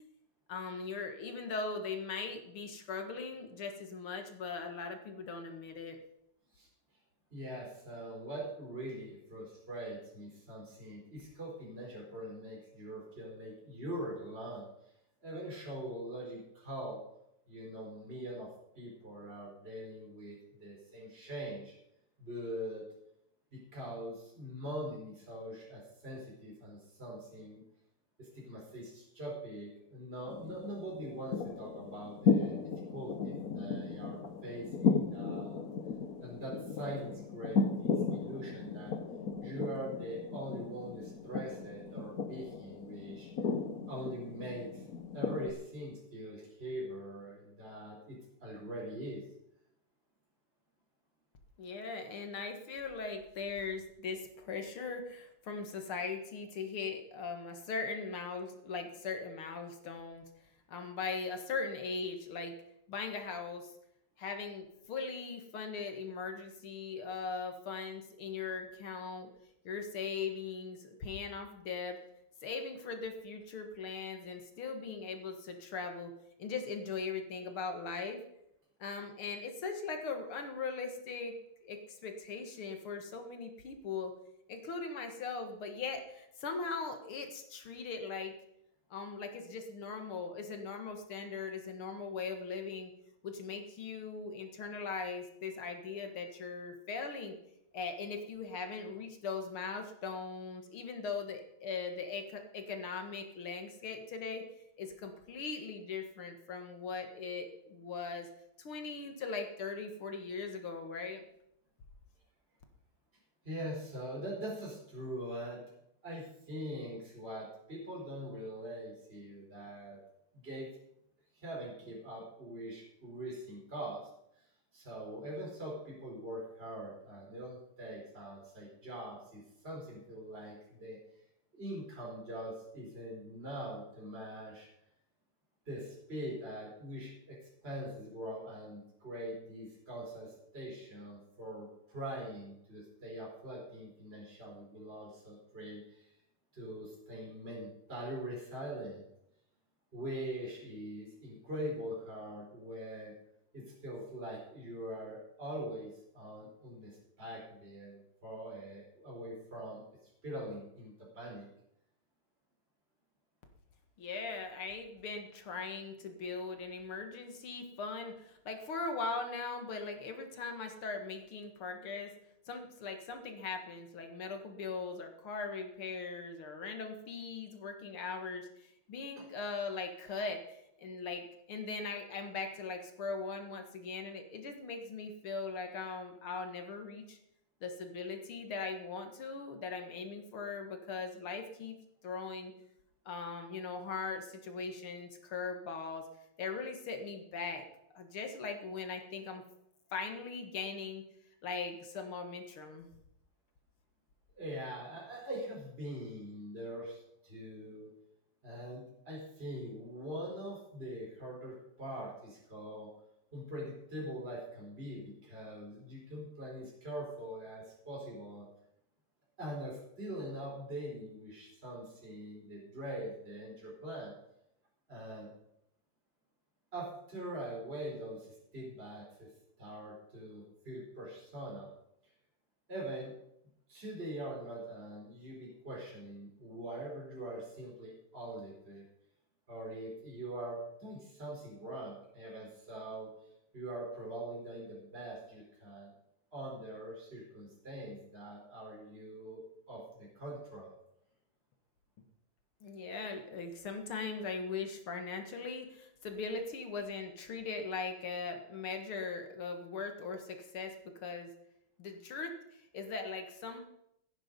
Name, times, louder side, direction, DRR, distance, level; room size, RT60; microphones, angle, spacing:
voice 1, 0.5-6.0 51.6-60.2 60.7-62.5 62.9-63.7 64.2-69.3 69.6-72.0 72.4-76.1 76.4-78.2 78.8-81.3 81.6-84.1 84.5-88.3 88.9-92.9 93.2-97.4 97.7-104.4 104.8-108.3 108.6-111.2 164.0-172.1 172.5-187.2 187.6-191.8 192.0-192.5 193.1-196.0 196.4-197.6 197.9-199.4 199.9-201.0 201.4-202.9 252.6-261.3 261.8-263.6, left 4 dB, 75° left, 6 dB, 2.6 m, -40 dB
voice 2, 7.3-14.7 15.2-17.0 17.5-21.7 22.2-22.8 23.5-27.6 28.2-35.6 36.2-38.9 39.4-43.3 43.9-44.8 45.1-49.2 113.4-115.6 116.0-120.0 120.3-120.7 121.3-124.1 124.3-124.4 124.7-131.0 131.5-134.7 135.7-146.1 146.5-149.0 149.9-153.1 153.5-159.8 160.2-161.5 179.1-179.3 204.3-207.0 207.2-207.9 208.4-212.9 213.3-218.5 219.4-224.1 224.9-225.3 226.7-229.3 229.6-231.7 232.7-233.1 233.7-238.8 239.5-243.1 243.5-245.9 246.3-250.7, right 1 dB, 25° right, -4 dB, 4.6 m, -43 dB
sound 1, 30.3-45.5, left 5 dB, 50° left, 1.2 m, -35 dB
15.5 x 9.9 x 5.3 m, 0.78 s
omnidirectional pair, 2.4 m